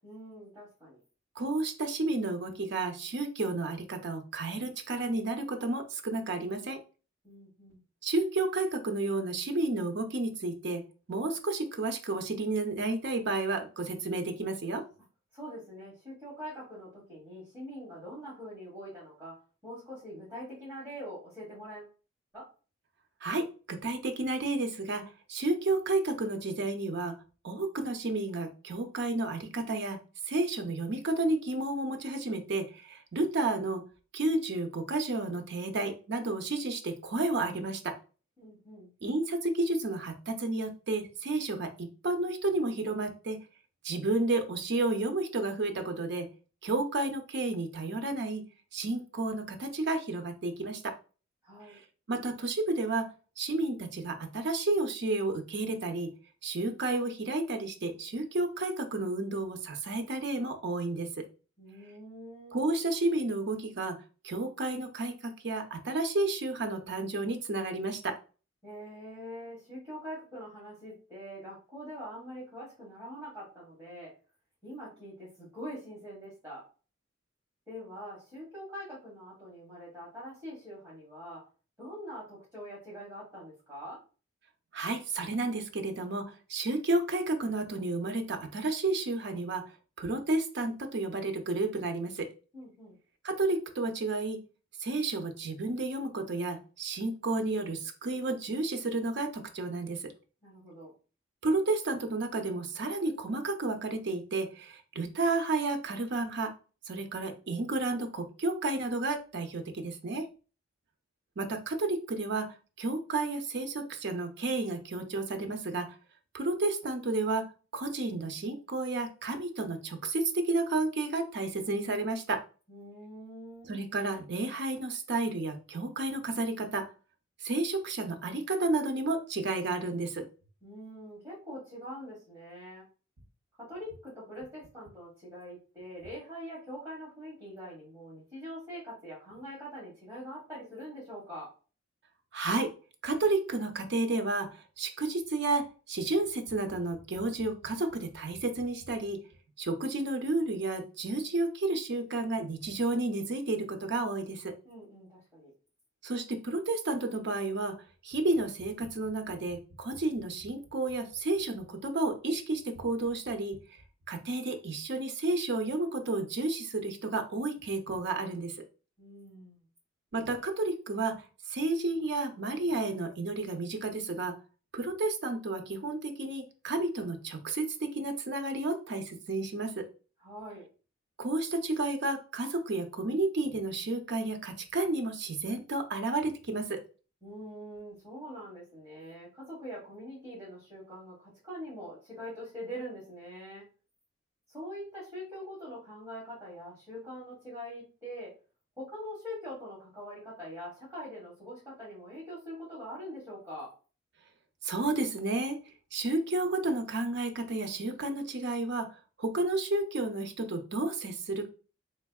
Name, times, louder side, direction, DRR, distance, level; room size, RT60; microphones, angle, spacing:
voice 1, 0.0-1.0 7.2-7.8 15.3-19.4 19.6-21.9 22.3-22.5 38.4-38.9 51.4-51.8 61.6-62.6 68.6-74.1 74.6-76.6 77.7-81.4 81.8-84.0 92.5-93.0 100.4-100.9 122.7-123.8 130.6-132.8 133.7-141.5 154.6-155.5 169.0-169.6 180.2-180.7 187.2-193.6 194.5-198.3 198.8-203.7, equal, 15° right, -10 dB, 1.6 m, -44 dB
voice 2, 1.4-6.8 8.0-10.8 11.1-14.8 23.2-25.0 25.3-27.1 27.4-30.0 30.3-33.8 34.1-37.9 39.0-43.4 43.8-46.3 46.6-48.4 48.7-50.9 52.1-53.1 53.4-56.1 56.4-61.3 62.5-64.0 64.2-68.2 84.7-89.6 90.0-92.3 93.2-94.4 94.8-100.1 101.4-106.5 106.9-110.3 111.4-115.9 116.3-117.5 117.7-122.4 123.7-126.9 127.4-130.3 142.3-142.7 143.0-149.2 149.6-154.5 156.0-157.8 158.0-163.6 164.1-168.5 170.1-171.2 171.5-174.3 174.7-179.8 181.2-186.8 204.6-205.6 205.9-211.5, right 2 dB, 60° right, 6 dB, 0.5 m, -31 dB
3.4 x 3.3 x 2.3 m, 0.35 s
head